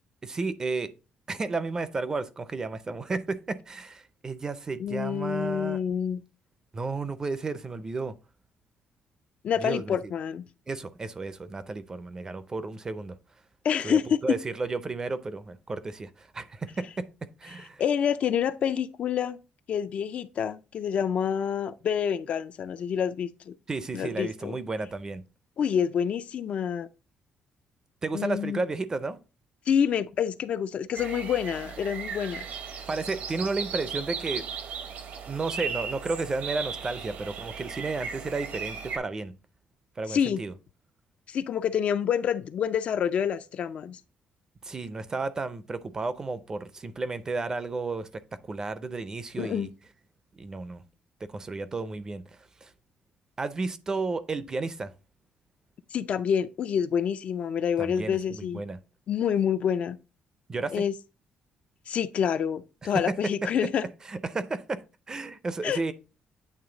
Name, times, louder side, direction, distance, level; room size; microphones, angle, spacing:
voice 1, 0.2-0.9 1.3-5.8 6.7-8.1 9.6-10.0 10.7-13.2 13.8-17.1 17.4-17.8 23.7-25.2 28.0-29.2 32.9-34.5 35.3-39.3 40.0-40.5 44.6-49.7 50.3-50.8 51.2-52.2 52.6-52.7 53.4-54.9 57.8-58.8 60.5-60.8 63.1-63.2 63.4-63.5 64.1-64.8 65.1-65.9, right 3 dB, 25° right, 0.5 m, -32 dB
voice 2, 4.8-6.2 9.4-10.4 13.6-14.4 17.8-19.4 19.7-23.5 23.9-24.6 25.6-26.9 28.1-28.6 29.7-32.5 40.1-40.4 41.3-44.0 49.4-49.7 55.9-58.6 59.1-60.0 60.7-60.9 61.9-63.8 65.6-65.8, left 8 dB, 50° left, 0.4 m, -27 dB
sound 1, 30.9-39.0, right 6 dB, 65° right, 0.9 m, -36 dB
8.8 x 3.1 x 3.8 m
cardioid pair, 150°, 3 cm